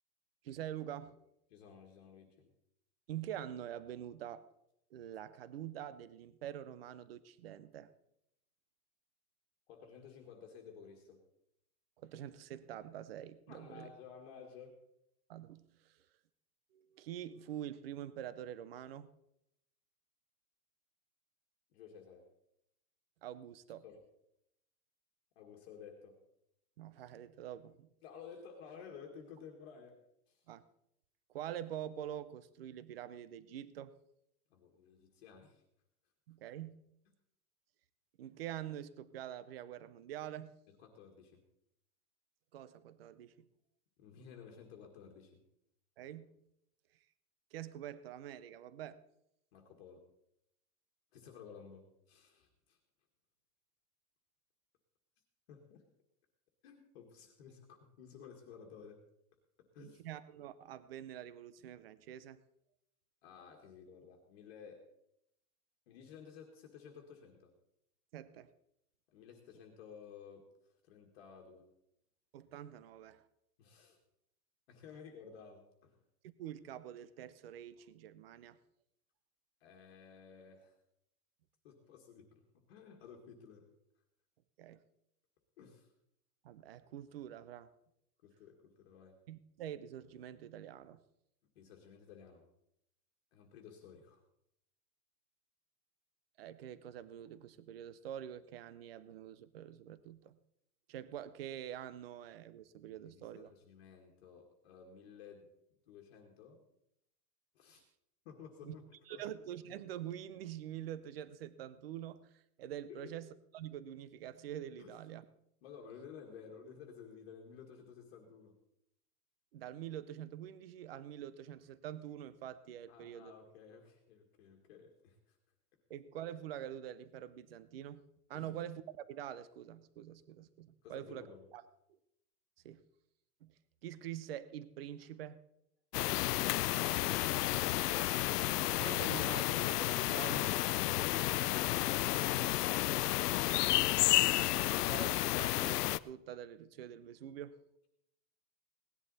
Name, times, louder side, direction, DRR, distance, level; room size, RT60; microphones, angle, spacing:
voice 1, 0.4-1.2 3.1-4.4 4.9-7.9 12.0-13.9 15.3-15.9 16.7-19.1 23.2-23.8 26.8-27.9 30.5-30.6 31.3-33.9 36.3-36.9 38.2-40.6 42.5-43.5 46.0-46.4 47.5-49.0 59.8-62.4 68.1-68.5 72.3-73.2 76.2-78.6 84.6-84.8 86.4-87.7 89.3-91.0 96.4-100.4 100.9-103.5 107.7-107.8 108.6-108.8 109.1-112.3 112.6-115.2 119.5-123.3 125.9-131.3 131.5-131.6 131.9-132.0 132.6-132.8 133.4-135.4 138.8-140.5 144.4-147.6, right 11 dB, 40° right, 16 dB, 0.6 m, -46 dB
voice 2, 1.5-2.5 9.7-11.2 13.5-14.8 21.7-22.3 23.8-24.0 25.4-26.2 28.0-30.0 30.3-30.4 34.5-35.6 40.7-41.4 44.0-45.4 49.5-50.1 51.1-52.8 55.5-55.8 56.6-59.0 59.7-60.0 63.2-64.8 65.9-67.5 69.1-70.5 70.8-71.7 73.6-74.0 74.7-76.0 79.6-80.7 81.6-83.7 85.6-85.9 88.2-89.2 91.6-92.4 93.3-94.2 103.0-105.5 105.9-106.6 107.5-107.8 108.3-108.8 109.1-109.2 112.9-113.2 114.8-115.0 115.6-118.6 122.9-125.4 128.3-128.6 130.8-131.5, left 6 dB, 40° left, 2 dB, 1.7 m, -54 dB
sound 1, 135.9-146.0, left 16 dB, 80° left, 0.6 m, -31 dB
18.0 x 11.0 x 4.1 m, 0.79 s
supercardioid pair, 175°, 46 cm